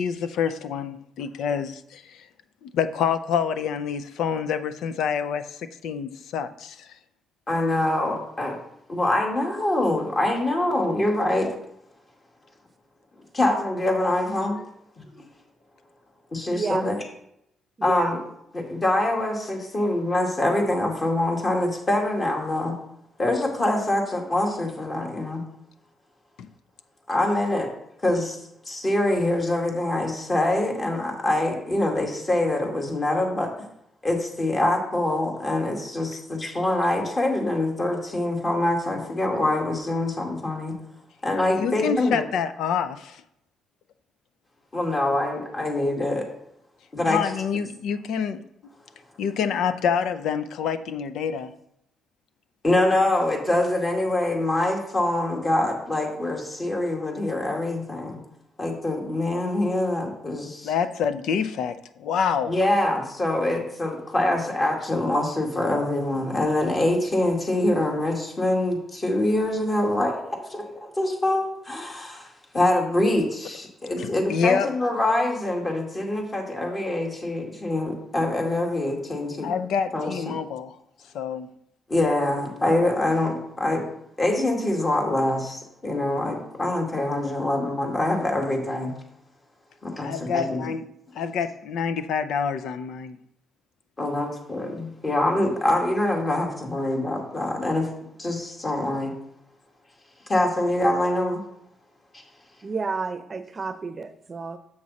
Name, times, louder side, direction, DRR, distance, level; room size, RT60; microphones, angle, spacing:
voice 1, 0.0-2.3 2.6-6.9 26.4-26.5 41.5-43.2 47.0-48.4 49.2-51.5 60.6-62.6 74.0-74.7 79.4-80.8 81.1-81.5 90.0-90.9 91.1-93.2, left 7 dB, 80° left, 12 dB, 0.5 m, -27 dB
voice 2, 7.5-8.6 8.9-11.5 13.3-14.7 15.0-15.3 16.3-16.9 17.8-18.2 18.5-22.8 23.2-25.4 27.1-27.7 28.0-28.4 28.7-33.5 34.0-40.8 41.2-42.2 44.7-46.3 46.9-47.2 52.6-58.2 58.6-60.7 62.5-72.3 72.5-79.6 79.9-80.3 81.9-83.9 84.2-88.9 89.8-90.7 94.0-97.9 98.2-99.1 100.3-101.4, left 1 dB, 30° left, 1 dB, 2.1 m, -24 dB
voice 3, 16.5-16.9 17.8-18.1 102.6-104.6, right 4 dB, 35° right, 9 dB, 0.7 m, -30 dB
7.3 x 6.3 x 4.1 m, 0.76 s
cardioid pair, 90°, 0 cm